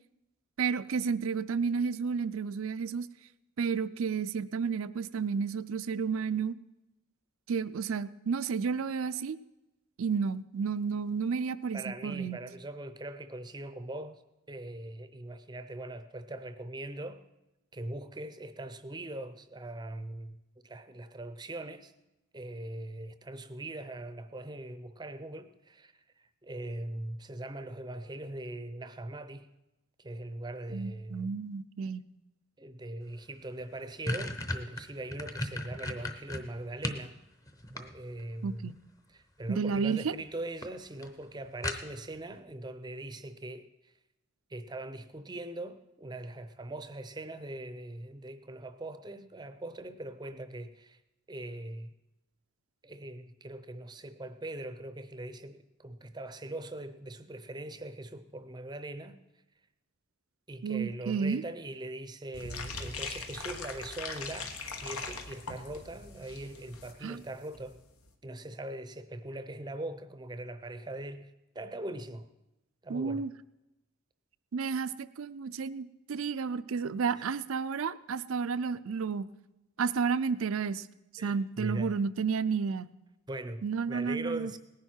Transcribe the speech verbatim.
pero que se entregó también a Jesús, le entregó su vida a Jesús, pero que de cierta manera pues también es otro ser humano que, o sea, no sé, yo lo veo así y no, no, no, no me iría por esa Para mí, para, corriente. yo co- creo que coincido con vos. Eh, imagínate, bueno, después te recomiendo que busques, están subidos a mm, las, las traducciones, eh, están subidas, a- las podés eh, buscar en Google. Eh, se llaman los Evangelios de Nag Hammadi, que es el lugar de, Mm, ok. de Egipto donde aparecieron. Inclusive hay uno que se llama el Evangelio de Magdalena, ¿no? Ok. Eh, pero no ¿De la porque lo haya Virgen? escrito ella, sino porque aparece una escena en donde dice que estaban discutiendo, una de las famosas escenas de, de- de- con los apóstoles, apóstoles, pero cuenta que eh, eh, creo que no sé cuál Pedro, creo que es que le dice como que estaba celoso de, de su preferencia de Jesús por Magdalena y que Ok. lo retan y le dicen, entonces Jesús la besó en la y, ese- y está rota, ahí el, el papiro está roto y no se sabe, se especula que es en la boca, como que era la pareja de él. Está, está buenísimo, está muy bueno. Uf, me dejaste con mucha intriga porque eso- vea, hasta ahora, hasta ahora lo, lo, hasta ahora me entero de eso. O sea, te lo juro, Mira, no tenía ni idea. bueno, No, me no, no, no, alegro, no.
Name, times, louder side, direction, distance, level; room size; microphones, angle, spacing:
voice 1, 0.6-3.1 3.6-6.6 7.5-9.4 10.0-12.4 30.7-32.0 38.4-38.8 39.5-40.1 60.6-61.4 67.0-67.2 72.9-73.3 74.5-79.3 79.8-80.8 81.2-82.9 83.6-84.5, right 5 dB, 70° right, 0.5 m, -31 dB
voice 2, 11.7-14.2 14.5-17.2 17.7-20.4 20.6-21.9 22.3-29.5 30.0-31.3 32.6-37.2 37.7-38.7 39.1-43.9 44.5-51.0 51.3-51.9 52.8-59.2 60.5-67.8 68.2-72.3 72.8-73.3 77.1-77.3 81.2-82.0 83.3-84.6, right 1 dB, 20° right, 0.6 m, -41 dB
sound 1, 33.2-33.3 33.6-37.1 37.5-38.3 39.4-39.8 40.2-40.3 40.6-40.7 41.0-41.1 41.6-42.2, left 1 dB, 15° left, 0.8 m, -35 dB
sound 2, 62.3-66.9 67.2-67.3 67.5-67.8 68.0-68.1, left 4 dB, 85° left, 1.4 m, -41 dB
18.5 x 10.5 x 4.5 m
head